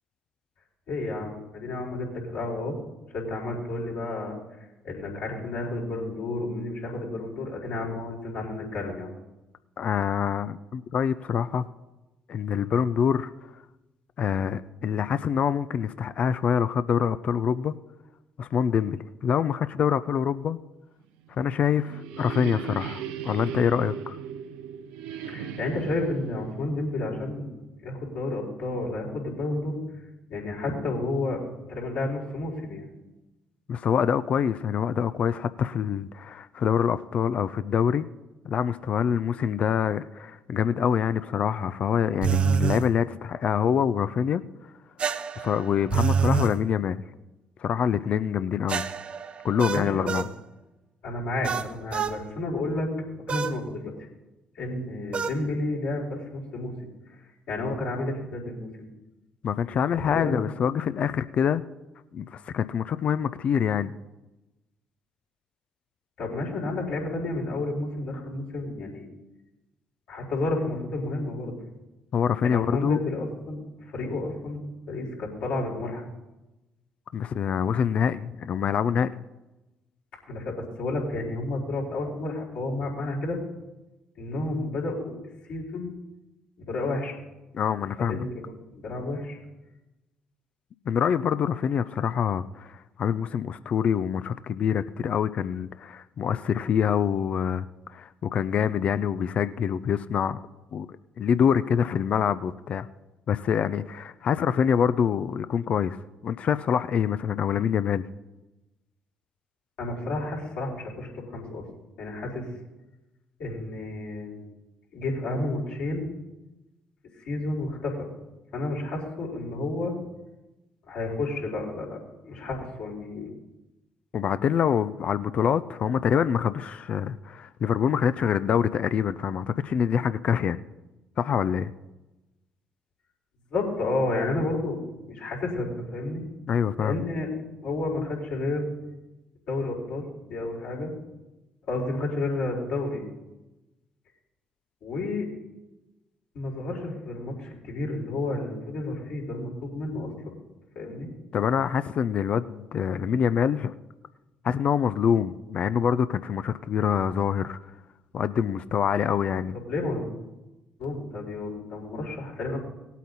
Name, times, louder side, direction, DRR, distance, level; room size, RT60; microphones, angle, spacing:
voice 1, 0.9-2.8 3.1-4.4 4.8-9.1 25.3-27.4 27.8-29.8 30.3-31.4 31.7-32.9 49.7-50.2 51.0-53.9 54.5-56.7 57.5-58.7 59.9-60.5 66.2-69.1 70.1-71.5 72.4-73.6 73.8-76.0 80.3-83.4 84.2-85.1 85.5-85.9 86.7-87.2 88.0-89.4 109.8-111.7 112.0-112.5 113.4-114.4 114.9-116.1 117.2-118.1 118.5-119.9 120.9-122.0 122.2-123.3 133.5-136.2 136.8-137.3 137.6-138.6 139.5-140.9 141.7-143.0 144.8-145.3 146.3-150.3 150.7-151.1 159.5-160.1 160.8-162.6, left 2 dB, 70° left, -4 dB, 4.4 m, -31 dB
voice 2, 9.8-11.6 12.3-13.3 14.2-17.8 18.4-20.6 21.4-24.2 33.7-38.1 38.4-44.4 45.4-47.0 47.6-48.9 49.4-50.2 59.4-61.6 62.1-63.9 72.1-73.0 77.1-79.2 87.5-88.2 90.9-97.7 97.9-100.4 100.7-100.9 101.2-102.9 103.3-106.0 106.2-108.1 124.1-130.6 131.2-131.7 136.5-137.0 151.3-153.7 154.4-157.6 158.1-159.6, left 8 dB, 55° left, 14 dB, 0.5 m, -25 dB
sound 1, 21.3-28.0, right 8 dB, 75° right, 0.7 m, -38 dB
sound 2, 42.2-42.9 45.0-46.6 48.7-50.3 51.4-52.2 53.3-53.6 55.1-55.4, right 7 dB, 45° right, 0.6 m, -26 dB
18.5 x 8.3 x 4.2 m, 1.0 s
hypercardioid pair, 50°, 3 cm